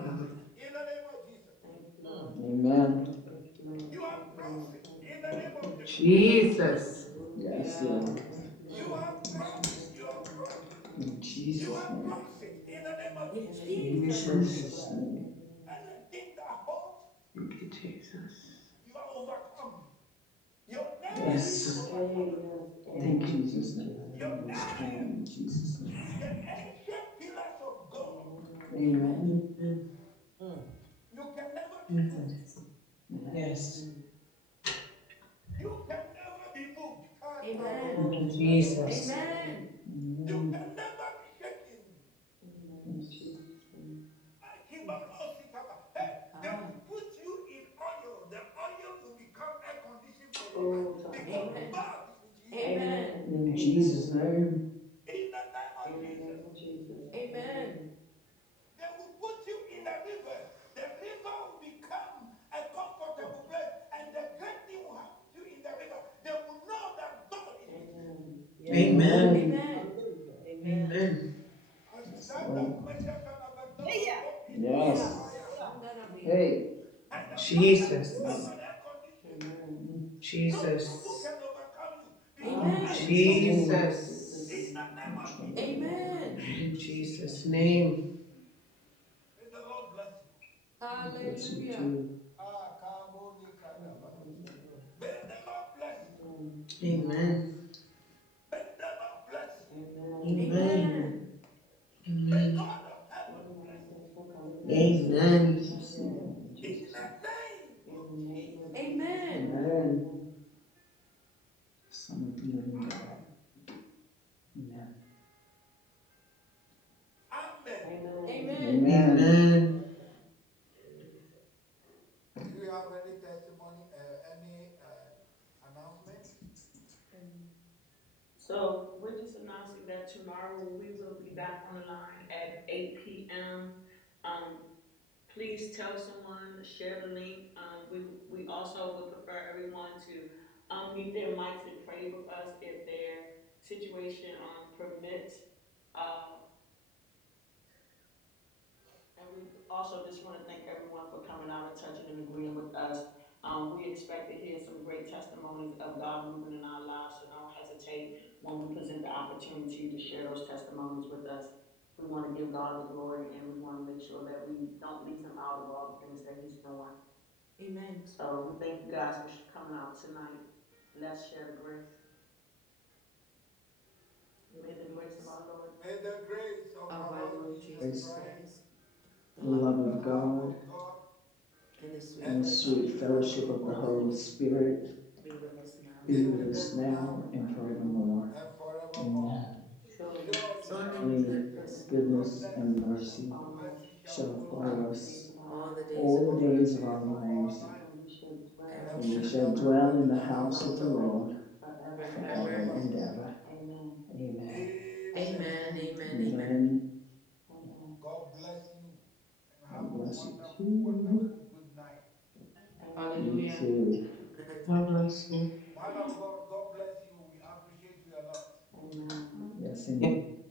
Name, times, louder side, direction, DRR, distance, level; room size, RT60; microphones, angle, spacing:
voice 1, 0.0-1.5 3.9-6.5 8.7-9.6 9.9-10.5 11.6-13.5 15.7-16.9 17.6-18.0 18.8-19.9 20.7-22.2 24.1-25.4 25.9-28.3 31.1-32.3 35.6-38.1 38.4-39.1 40.3-42.0 44.4-50.8 51.1-51.4 51.7-52.6 55.1-56.4 58.8-60.5 60.7-68.1 71.9-74.3 74.7-75.6 77.1-77.9 78.2-79.4 80.2-84.0 84.5-85.5 89.4-90.2 92.4-94.3 95.0-96.2 98.5-99.9 101.6-101.7 102.3-103.8 106.6-108.6 112.7-113.3 117.3-117.9 122.4-125.2 125.6-126.2 175.8-178.3 179.8-181.0 182.2-183.3 183.6-184.7 186.1-187.2 188.3-189.4 190.1-190.8 192.1-192.6 193.5-194.9 196.2-197.8 198.8-201.2 202.3-202.8 204.5-205.5 208.0-209.0 209.5-211.1 211.7-212.0 215.7-218.4, equal, 5° left, -5 dB, 0.9 m, -43 dB
voice 2, 1.6-6.3 7.5-11.2 12.3-14.3 14.7-15.7 21.8-23.6 23.8-24.0 24.3-24.5 28.0-29.0 33.1-34.0 37.5-38.5 38.9-39.6 42.4-43.4 43.7-44.1 50.3-51.6 52.6-54.1 55.8-57.0 57.3-57.8 67.7-68.4 79.2-79.8 82.4-84.9 85.6-86.2 90.9-91.4 93.9-94.7 96.0-96.6 99.7-100.5 103.3-106.8 107.9-110.4 117.8-118.6 128.4-134.6 135.3-143.2 143.6-145.4 145.9-146.4 149.2-161.5 162.0-166.9 168.1-170.4 170.9-171.8 174.6-175.7 182.4-182.8 183.1-183.6 183.9-184.1 186.0-186.8 187.2-188.1 189.9-190.4 191.6-192.6 193.1-193.7 194.5-195.9 197.7-199.0 199.4-200.7 201.6-202.7 203.4-204.0 205.1-205.9 207.5-208.0 212.8-213.3 218.7-219.4, left 1 dB, 55° left, -1 dB, 1.0 m, -42 dB
voice 3, 2.4-3.1 7.4-8.2 11.0-12.0 13.7-15.2 21.1-21.8 22.9-24.5 24.8-26.0 28.7-29.4 33.1-33.4 39.9-40.5 42.8-43.1 53.2-54.6 68.7-69.6 72.1-72.7 74.5-75.1 76.2-76.6 77.5-77.6 77.9-78.4 79.8-80.0 82.6-83.8 85.0-85.5 86.3-86.5 86.8-87.8 91.2-92.0 96.8-97.4 100.3-100.5 100.8-101.1 104.6-105.3 105.7-106.5 109.3-110.0 111.9-113.2 113.7-113.8 114.5-114.9 118.5-119.3 122.4-122.5 177.8-178.1 179.4-180.5 182.2-184.8 186.1-188.3 188.9-189.5 190.9-191.3 191.9-193.3 194.1-195.3 196.0-197.6 199.0-201.3 202.2-203.4 204.1-204.6 206.1-206.8 207.6-207.7 209.7-210.3 210.6-211.3 213.1-214.2 219.1-219.2 219.6-220.1, left 2 dB, 40° left, 1 dB, 0.6 m, -31 dB
voice 4, 5.9-7.0 13.9-14.6 17.3-17.4 17.7-18.5 21.2-21.4 23.0-23.2 23.5-23.6 24.6-24.7 25.5-26.2 29.2-29.8 31.9-32.3 33.3-33.8 34.6-34.8 35.5-35.6 37.9-38.1 38.4-39.1 68.7-69.4 70.6-71.2 77.4-78.0 80.2-80.8 82.9-83.9 86.4-88.0 96.8-97.4 100.2-100.9 102.0-102.6 104.7-105.7 118.9-119.8 214.7-215.5 215.9-216.1 220.0-220.1, left 1 dB, 80° left, -1 dB, 0.7 m, -27 dB
voice 5, 6.5-8.0 11.1-11.6 13.3-14.7 21.1-22.1 28.8-29.2 33.9-34.0 37.4-38.1 38.9-39.7 46.4-46.7 51.3-51.8 52.5-53.2 56.1-56.2 57.1-57.8 69.3-69.9 74.8-75.3 75.6-76.7 77.0-77.2 82.4-83.1 85.6-86.4 90.8-91.9 94.7-94.8 97.9-98.0 100.4-101.2 108.7-109.6 110.8-110.9 111.8-112.0 115.0-115.5 118.3-118.8 127.1-127.5 149.3-149.5 167.6-168.0 170.7-171.0 174.5-175.4 176.9-178.6 179.4-179.7 180.1-180.3 181.5-182.7 183.1-183.3 183.7-183.9 185.2-186.2 189.8-190.0 190.7-191.8 194.6-194.8 195.1-196.3 198.7-199.7 200.5-201.1 202.0-203.1 205.1-206.6 208.3-208.5 210.0-210.1 212.6-213.6 214.5-214.7 215.3-215.5 218.8-219.1 219.3-219.9, equal, 15° right, -2 dB, 0.6 m, -41 dB
voice 6, 8.7-9.0 14.7-15.0 30.4-30.7 44.8-44.9 51.2-51.3 57.0-57.2 68.6-69.0 69.8-71.0 73.8-74.3 75.4-75.8 76.0-76.3 78.1-78.3 93.8-93.9 94.3-94.8 97.0-97.4 100.5-100.8 105.9-106.3 119.4-120.2 120.8-121.4 148.9-149.0, right 5 dB, 65° right, 4 dB, 0.4 m, -42 dB
2.9 x 2.0 x 2.6 m, 0.79 s
cardioid pair, 110°, 17 cm